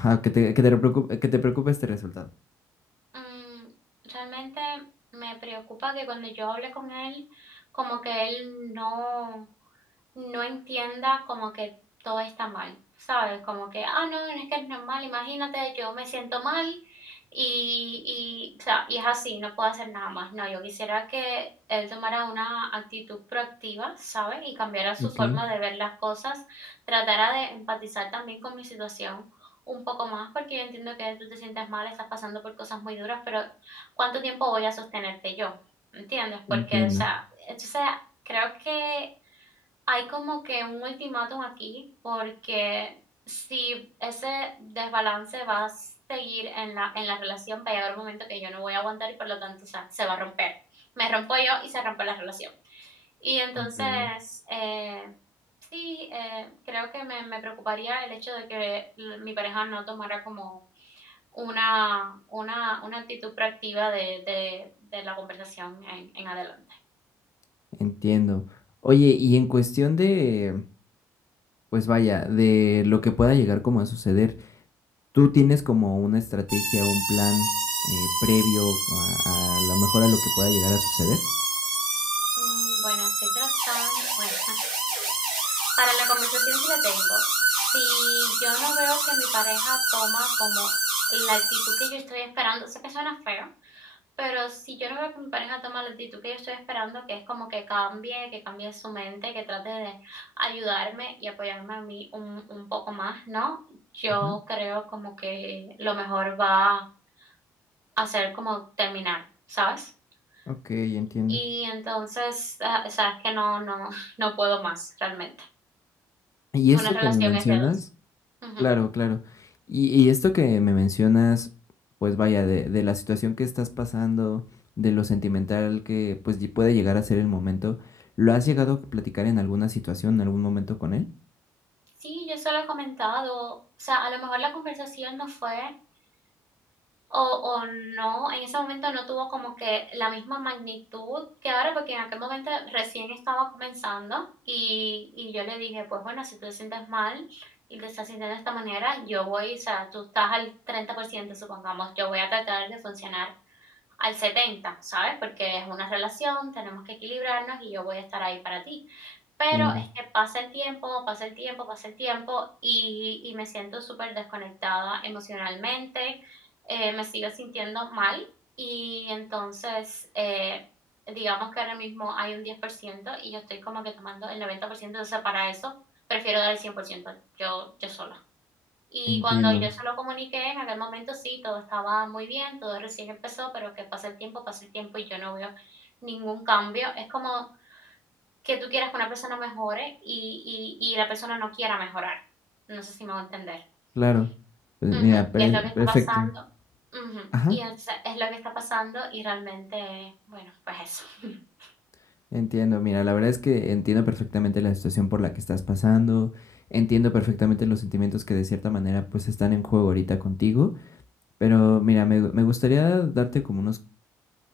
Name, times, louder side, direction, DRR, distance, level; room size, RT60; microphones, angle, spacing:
voice 1, 0.0-2.3 25.0-25.4 36.5-37.0 53.8-54.1 67.8-68.4 68.8-70.6 71.7-74.5 75.1-77.5 77.9-81.2 104.2-104.3 110.5-111.4 116.5-117.8 118.6-121.5 122.0-124.4 124.8-127.8 128.2-131.0 159.5-159.7 179.1-179.7 194.0-194.3 194.8-196.3 197.3-197.6 202.3-206.3 206.7-210.7 211.4-213.8, left 6 dB, 35° left, 9 dB, 0.3 m, -23 dB
voice 2, 3.1-3.7 4.1-4.8 5.1-9.5 10.1-11.7 12.0-35.6 35.9-38.0 38.2-39.1 39.9-42.9 43.3-55.1 55.7-64.7 64.9-66.5 82.4-84.6 85.3-90.7 91.1-103.6 103.9-106.8 107.2-107.3 108.0-109.2 109.5-109.9 111.3-115.5 116.7-117.7 118.4-118.6 132.0-135.7 137.1-153.3 153.6-153.7 154.0-168.2 168.6-170.6 171.1-175.7 176.1-178.2 178.9-187.4 187.7-187.9 188.4-192.2 192.7-193.6 194.9-196.3 196.9-201.7, right 2 dB, 40° right, 0 dB, 1.6 m, -31 dB
Instrumento ÊÊÊÊ, 76.5-91.9, right 2 dB, 65° right, 1.3 m, -25 dB
5.2 x 2.3 x 2.2 m, 0.35 s
hypercardioid pair, 50°, 9 cm